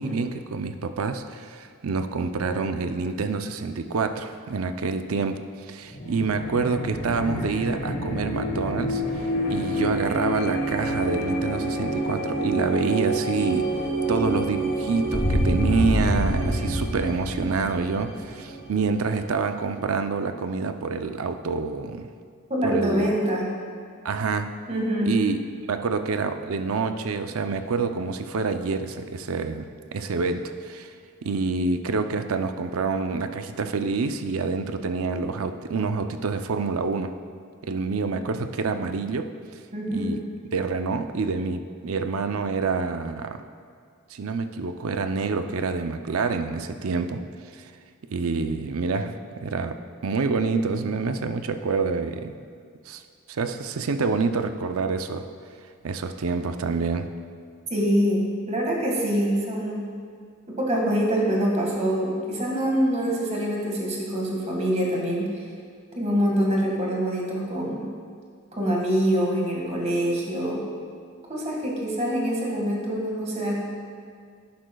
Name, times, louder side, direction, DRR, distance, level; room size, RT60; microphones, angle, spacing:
voice 1, 0.0-13.7 14.1-22.1 22.6-23.1 24.0-24.5 25.1-30.9 31.2-37.1 37.6-39.3 39.9-40.2 40.5-43.4 44.1-47.2 47.5-47.7 48.1-49.8 50.0-52.3 52.9-53.0 53.3-55.2 55.8-57.1, right 4 dB, 85° right, 8 dB, 0.5 m, -27 dB
sound 1, 5.9-19.4, right 1 dB, 45° left, 1.1 m, -27 dB
voice 2, 22.5-23.5 24.7-25.2 39.7-40.3 57.7-59.9 60.5-65.3 65.9-67.9 68.5-70.7 71.3-73.6, equal, 35° right, -2 dB, 1.8 m, -25 dB
11.5 x 10.5 x 2.3 m, 2.1 s
head